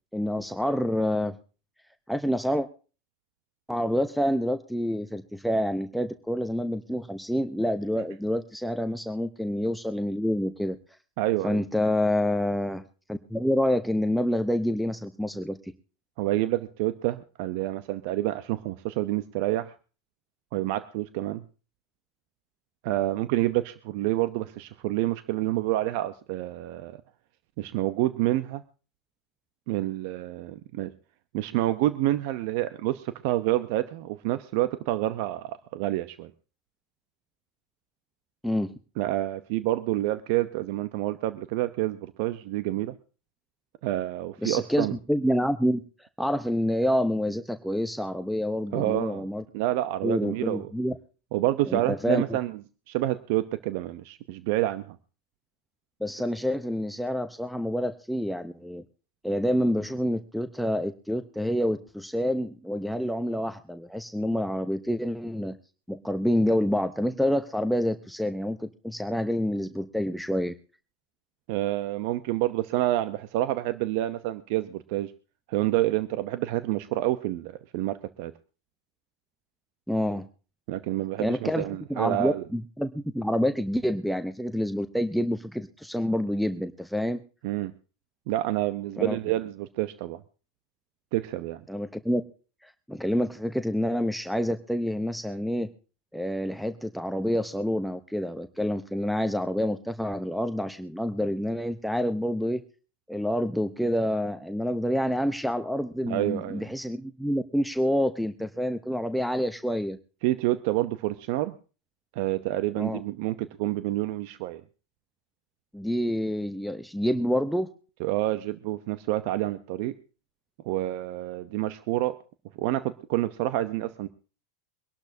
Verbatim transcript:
ان اسعار آه، عارف ان اسعار العربيات فعلا دلوقتي في ارتفاع. يعني كانت الكورولا زمان ب مئتين وخمسين، لا دلوقتي دلوقتي سعرها مثلا ممكن يوصل لمليون وكده. ايوه ايوه. فانت فانت ايه رايك ان المبلغ ده يجيب لي مثلا في مصر دلوقتي؟ هو هيجيب لك التويوتا اللي هي مثلا تقريبا ألفين وخمستاشر دي مستريح، ويبقى معاك فلوس كمان. آه ممكن يجيب لك شيفورليه برضه، بس الشيفورليه المشكله اللي هم بيقولوا عليها أص- آه مش موجود منها. من ال- م- مش موجود منها اللي هي بص قطع الغيار بتاعتها، وفي نفس الوقت قطع غيارها غاليه شويه. امم. لا في برضه اللي هي الكيا بتبقى زي ما انت ما قلت قبل كده، الكيا سبورتاج دي جميله. آه وفي بس الكيس اصلا بتفرق، انا عارف اعرف ان هي مميزاتها كويسه، عربيه برضه نوع اه ماركه لا لا عربيه جميله وكل و... حاجه. وبرضه انت سعرها تلاقي فاهم. مثلا شبه التويوتا كده، ما- مش مش بعيد عنها. بس انا شايف ان سعرها بصراحه مبالغ فيه يعني. هي دايما بشوف ان التويوتا التويوتا هي والتوسان وجهان لعمله واحده، بحس ان هم العربيتين مقاربين جو لبعض. طب انت ايه رايك في عربيه زي التوسان؟ يعني ممكن تكون سعرها اقل من السبورتاج بشويه. آه ممكن برضه، بس انا يعني بحس صراحه بحب اللي هي مثلا كيا سبورتاج، هيونداي الانترا، بحب الحاجات المشهوره قوي في ال- في الماركه بتاعتها. اه. لكن ما يعني بحبش بتكلم في مثلا فكره الحاجه العربيات، الأقل. بتكلم في فكره العربيات الجيب، يعني فكره السبورتاج جيب وفكره التوسان برضه جيب، انت فاهم. امم لا انا بالنسبه لي فانا اللي هي السبورتاج طبعا تكسب يعني. انا بكلمك بكلمك في فكره ان انا مش عايز اتجه مثلا ايه آه، لحته عربيه صالونه وكده. بتكلم في ان انا عايز عربيه مرتفعه عن الارض عشان اقدر ان انا، انت عارف برضو ايه الارض وكده، ان انا اقدر يعني امشي على الارض ايوه ايوه. بحيث ان أنا ما اكونش واطي، انت فاهم، يكون العربيه عاليه شويه. في تويوتا برضه فورتشنر، آه تقريبا دي اه. ممكن تكون بمليون وشويه. دي جيب برضو. اه جيب، وفي نفس الوقت عالية عن الطريق، ودي مشهورة. وانا كنت كنا بصراحة عايزين اصلا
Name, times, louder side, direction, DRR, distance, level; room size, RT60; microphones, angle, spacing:
voice 1, 0.1-1.4 2.1-2.7 3.7-10.8 11.4-12.8 13.1-15.7 38.4-38.7 44.4-49.4 50.0-50.9 51.7-52.2 56.0-58.8 59.2-65.6 65.9-70.5 79.9-80.3 81.2-87.2 89.0-89.2 91.7-92.2 92.6-95.7 96.1-102.6 103.1-110.0 112.8-113.0 115.7-117.7, equal, ahead, 8 dB, 0.8 m, -27 dB
voice 2, 11.2-11.6 16.2-19.7 20.5-21.4 22.8-27.0 27.6-28.6 29.7-30.9 31.3-36.3 39.0-42.9 43.8-45.0 48.7-49.2 49.5-50.7 51.3-52.5 52.9-55.0 71.5-75.1 75.5-78.3 80.7-82.4 87.4-87.7 88.3-90.2 91.1-91.6 106.0-106.6 110.2-111.5 112.1-114.6 118.0-119.9 120.6-122.1 122.6-124.1, right 15 dB, 60° right, 12 dB, 0.7 m, -28 dB
23.5 x 11.5 x 2.7 m, 0.36 s
hypercardioid pair, 100°, 0 cm